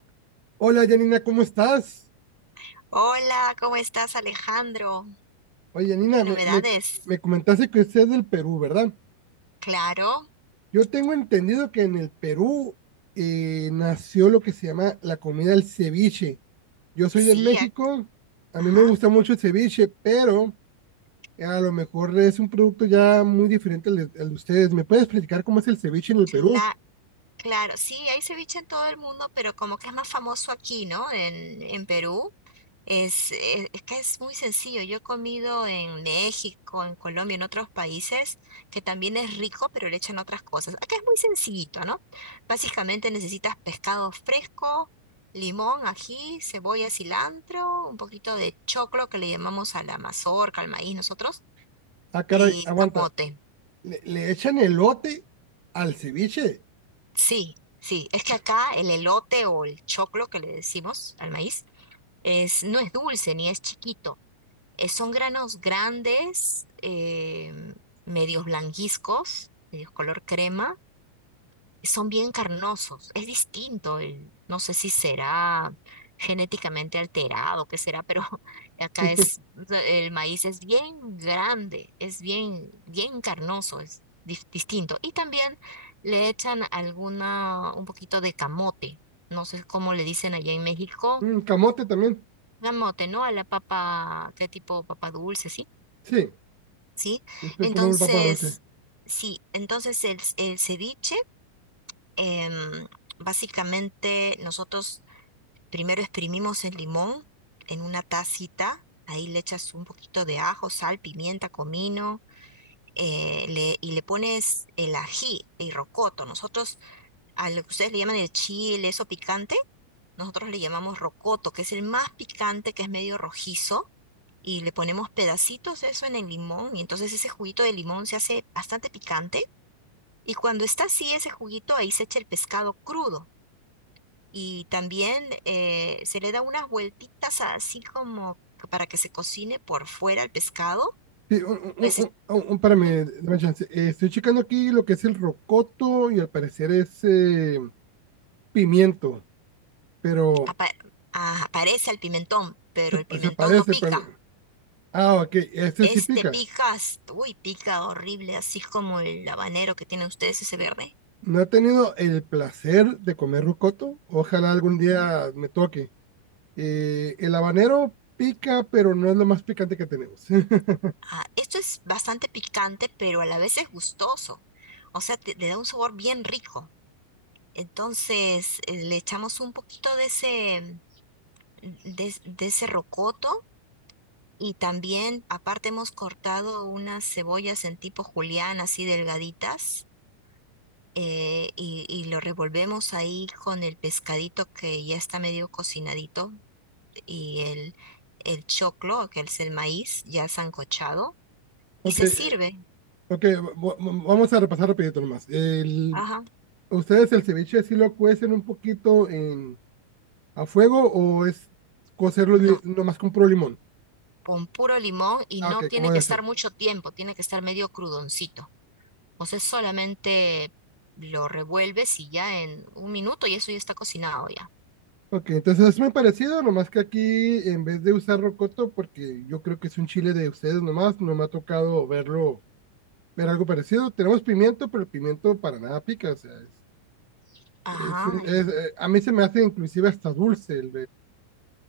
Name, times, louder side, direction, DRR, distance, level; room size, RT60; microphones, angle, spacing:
voice 1, 0.6-1.9 5.7-6.6 7.1-8.9 10.7-12.7 13.2-16.4 17.0-18.0 18.5-20.5 21.4-26.6 52.1-53.1 53.8-55.2 55.7-56.6 79.0-79.1 91.2-92.2 96.1-96.3 97.6-98.5 141.3-147.7 148.5-149.2 150.0-150.5 153.1-154.0 154.9-156.3 161.3-165.9 166.6-167.9 168.2-170.9 201.8-202.3 203.1-206.0 206.7-209.6 210.4-211.4 212.0-213.6 215.4-216.0 225.1-232.4 233.2-236.5 237.8-240.9, right 10 dB, 75° right, 3.1 m, -21 dB
voice 2, 2.6-5.2 6.2-7.0 9.6-10.3 17.2-17.7 18.6-18.9 26.3-26.7 27.4-32.3 32.9-44.9 45.3-51.4 52.3-52.7 52.9-53.3 57.1-57.5 57.8-61.6 62.2-64.1 64.8-67.8 68.1-69.5 69.7-70.8 71.8-84.0 84.2-89.0 89.3-91.2 92.6-95.6 97.0-98.5 99.1-101.2 102.2-102.9 103.2-105.2 105.7-107.2 107.7-108.8 109.1-109.9 110.1-112.5 113.0-117.0 117.4-119.6 120.2-123.8 124.4-129.5 130.3-133.2 134.3-136.9 137.2-140.9 141.8-142.0 142.8-143.0 150.6-150.7 151.1-154.1 155.8-160.9 164.7-165.1 171.1-174.4 174.6-176.7 177.5-180.8 181.6-183.4 184.4-189.8 190.9-196.4 197.1-198.0 198.2-201.1 201.8-202.6 205.9-206.3 212.3-212.6 214.2-218.5 219.2-220.5 221.0-224.5 237.6-238.5, right 1 dB, 5° right, 6.2 m, -27 dB
open air
omnidirectional pair, 3.8 m